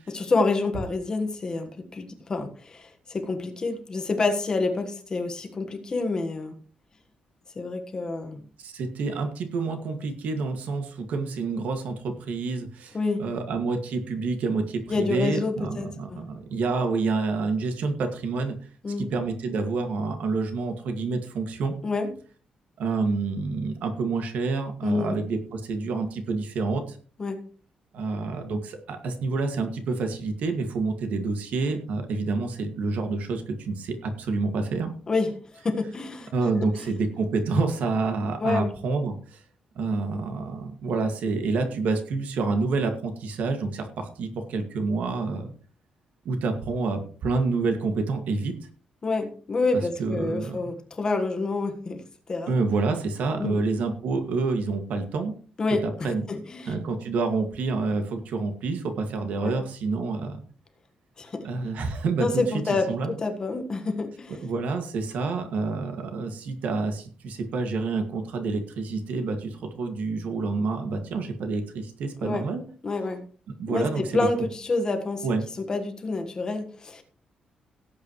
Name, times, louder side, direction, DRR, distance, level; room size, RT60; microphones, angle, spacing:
voice 1, 0.1-6.5 7.5-8.4 12.9-13.2 14.9-16.3 18.8-19.1 21.8-22.1 24.8-25.2 27.2-27.4 35.1-35.4 35.6-36.3 38.4-38.7 49.0-52.0 52.3-52.5 53.4-53.6 55.6-56.8 59.4-59.6 61.2-61.4 62.2-64.4 72.2-72.5 72.8-73.2 73.7-75.2 75.6-77.0, left 3 dB, 30° left, 5 dB, 1.4 m, -28 dB
voice 2, 8.6-18.6 19.0-21.7 22.8-27.0 27.9-34.9 36.3-39.4 39.8-45.5 46.3-48.5 50.0-50.7 52.5-55.3 55.8-56.2 56.7-60.4 61.4-62.4 62.9-63.1 64.4-72.6 73.6-74.3 75.2-75.4, right 3 dB, 75° right, 6 dB, 2.1 m, -28 dB
17.0 x 8.6 x 3.1 m, 0.41 s
wide cardioid pair, 165°, 3 cm